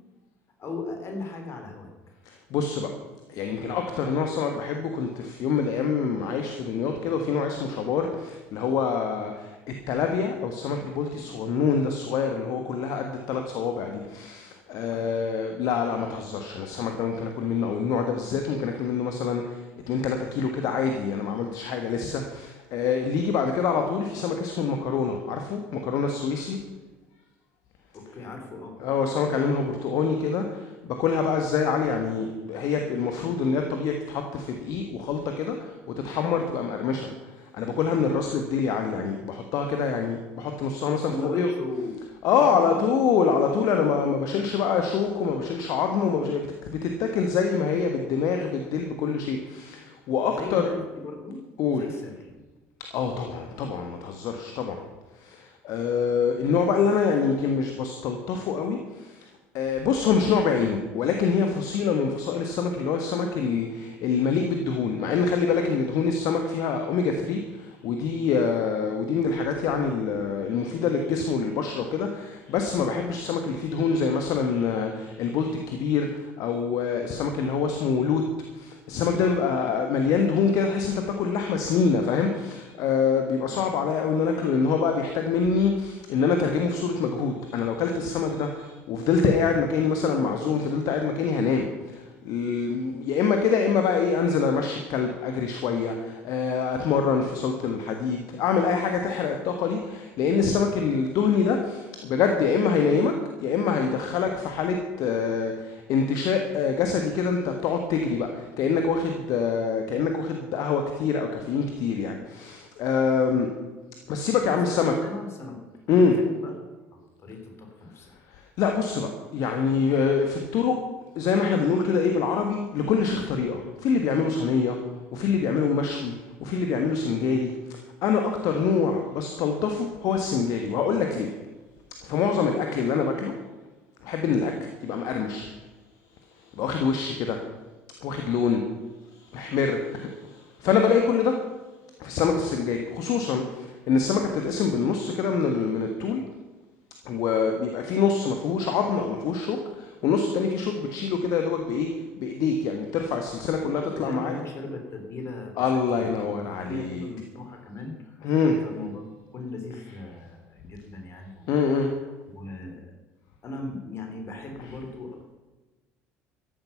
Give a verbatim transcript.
او اقل حاجه على هواك؟ بص بقى، يعني يمكن اكتر نوع سمك بحبه، كنت في يوم من الايام عايش في دمياط كده، وفي نوع اسمه شبار اللي هو التلابيا او السمك البلطي الصغنون ده الصغير اللي هو كلها قد الثلاث صوابع دي. آه لا لا ما تهزرش، انا السمك ده ممكن اكل منه، او النوع ده بالذات ممكن اكل منه مثلا اتنين تلاتة كيلو كده عادي، انا ما عملتش حاجه لسه. آه اللي يجي بعد كده على طول في سمك اسمه المكرونه، عارفه مكرونه السويسي؟ اوكي عارفه. اه اه سمك عليه لونه برتقاني كده. باكلها بقى ازاي علي؟ يعني هي المفروض ان هي الطبيعي تتحط في دقيق وخلطه كده وتتحمر تبقى مقرمشه. انا باكلها من الراس للديل علي، يعني بحطها كده، يعني بحط نصها مثلا في بوقي اه على طول على طول. انا ما بشيلش بقى شوك وما بشيلش عظم وما بشيل، بتتاكل زي ما هي بالدماغ بالديل بكل شيء. واكتر قول. اه طبعا طبعا ما تهزرش طبعا. آه النوع بقى اللي انا يعني يمكن مش بستلطفه قوي، آه بص هو مش نوع بعينه، ولكن هي فصيله من فصائل السمك اللي هو السمك المليء بالدهون. مع ان خلي بالك ان دهون السمك فيها اوميجا ثلاثة، ودي آه ودي من الحاجات يعني المفيده للجسم وللبشره وكده. بس ما بحبش السمك اللي فيه دهون زي مثلا البولت الكبير او السمك اللي هو اسمه لوت. السمك ده بيبقى مليان دهون كده، تحس انت بتاكل لحمه سمينه، فاهم؟ آه بيبقى صعب عليا قوي ان انا اكله، لان هو بقى بيحتاج مني ان انا اترجمه في صوره مجهود. انا لو اكلت السمك ده وفضلت قاعد مكاني مثلا معزوم، فضلت قاعد مكاني هنام، يا اما كده يا اما بقى ايه انزل امشي الكلب، اجري شويه، آه اتمرن في صاله الحديد، اعمل اي حاجه تحرق الطاقه دي. لان السمك الدهني ده بجد يا اما هينيمك يا اما هيدخلك في حاله آه انتشاء جسدي كده، انت بتقعد تجري بقى كانك واخد آه كانك واخد قهوه كتير او كافيين كتير يعني. آه بس سيبك يا عم السمك. امم طريقه الطبخ نفسها. لا بص بقى، يعني في الطرق زي ما احنا بنقول كده ايه بالعربي، لكل شيخ طريقه. في اللي بيعملوا صينيه، وفي اللي بيعملوا مشوي، وفي اللي بيعملوا سنجاري. انا اكتر نوع بستلطفه هو السنجاري، وهقول لك ليه. في معظم الاكل اللي انا باكله بحب ان الاكل يبقى مقرمش، يبقى واخد وش كده، واخد لون محمر. فانا بلاقي كل ده في السمك السنجاري، خصوصا ان السمكه بتتقسم بالنص كده من من الطول، وبيبقى فيه نص ما فيهوش عظم او ما فيهوش شوك، والنص التاني فيه شوك بتشيله كده يا دوبك بايه؟ بايديك، يعني بترفع السلسله كلها تطلع معاك. شرب التتبيله. الله ينور عليك. مفتوحه كمان. امم الموضوع كل لذيذ جدا يعني. امم وانا يعني بحب برضو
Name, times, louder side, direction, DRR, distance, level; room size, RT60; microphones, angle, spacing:
voice 1, 0.6-1.9 11.2-11.3 14.9-15.1 27.9-28.8 41.1-42.0 42.4-42.8 50.3-51.4 51.7-52.4 83.4-83.6 114.5-115.6 115.9-116.5 116.9-118.1 153.8-156.2 156.5-158.3 158.6-159.0 159.3-161.8 162.3-162.9 163.4-165.3, left 3 dB, 35° left, 4 dB, 3.5 m, -37 dB
voice 2, 2.2-2.9 3.3-26.6 28.8-35.7 36.0-41.5 42.2-50.7 51.6-51.8 52.9-54.8 55.1-59.3 59.5-78.2 78.5-103.1 103.4-113.5 114.1-114.9 115.9-116.2 118.3-120.8 121.1-124.8 125.1-126.1 126.4-131.3 132.0-133.3 134.0-134.5 134.8-135.5 136.5-137.4 138.0-138.6 139.3-141.4 142.0-146.2 147.0-154.3 155.6-157.0 158.2-158.6 161.5-161.9, left 5 dB, 50° left, 5 dB, 1.4 m, -25 dB
14.0 x 11.5 x 5.8 m, 1.2 s
figure-of-eight pair, 60°, 7 cm